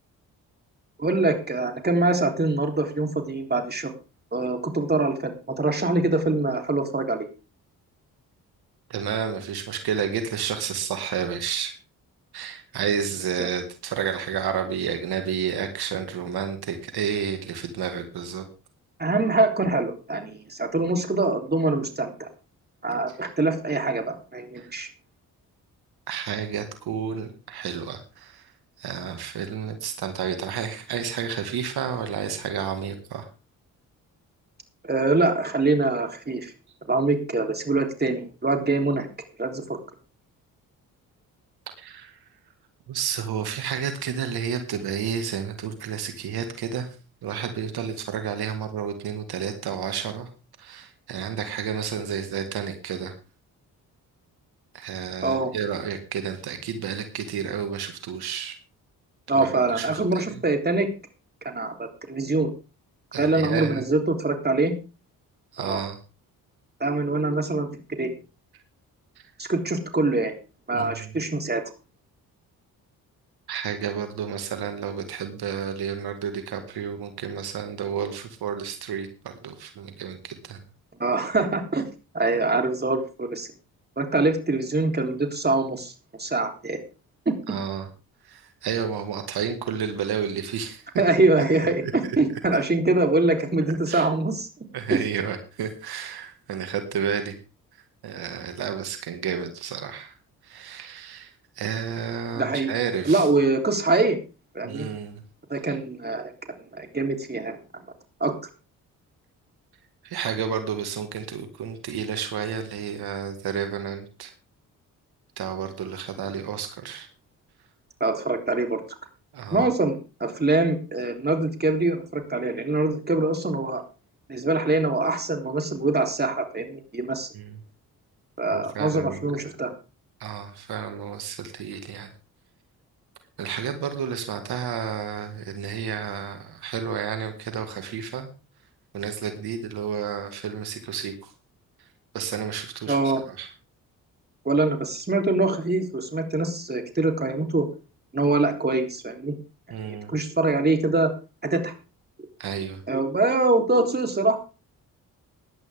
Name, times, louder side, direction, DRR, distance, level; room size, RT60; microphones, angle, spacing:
voice 1, 1.0-3.9 4.3-7.3 13.4-13.5 19.0-22.3 22.8-24.9 34.8-36.5 36.9-39.1 39.4-39.6 55.2-55.5 59.3-60.9 61.5-62.5 63.2-64.7 65.6-65.8 66.8-67.7 68.0-68.1 69.4-70.3 70.7-71.6 81.0-81.9 82.1-83.5 84.0-85.9 86.2-86.8 87.3-87.6 91.0-94.5 94.9-95.0 102.4-102.7 103.1-104.2 104.6-104.9 105.5-106.3 106.7-107.5 108.2-108.3 118.0-118.8 119.5-123.8 124.3-127.3 128.4-129.7 142.9-143.2 144.5-147.7 148.1-149.3 149.9-151.1 151.4-151.7 152.9-154.4, right 2 dB, 25° right, 5 dB, 3.6 m, -24 dB
voice 2, 8.9-11.7 12.3-18.5 23.1-23.3 24.6-24.7 26.1-28.5 28.8-33.3 41.8-42.2 42.9-47.0 47.2-50.3 50.6-53.1 54.7-58.6 59.3-60.4 63.1-63.8 65.5-66.0 69.2-69.3 70.7-71.1 73.5-80.6 82.2-82.3 87.5-87.9 88.2-90.9 91.4-91.5 92.1-92.2 93.9-94.1 94.7-97.4 97.7-100.1 100.4-103.3 104.6-105.2 110.0-114.3 115.4-117.1 119.3-119.7 127.3-127.6 128.5-129.3 130.2-132.1 133.4-138.3 138.9-141.3 141.8-141.9 142.1-143.5 149.7-150.1 152.4-152.8, right 8 dB, 75° right, 8 dB, 2.0 m, -31 dB
17.0 x 11.0 x 3.6 m, 0.32 s
supercardioid pair, 60°, 38 cm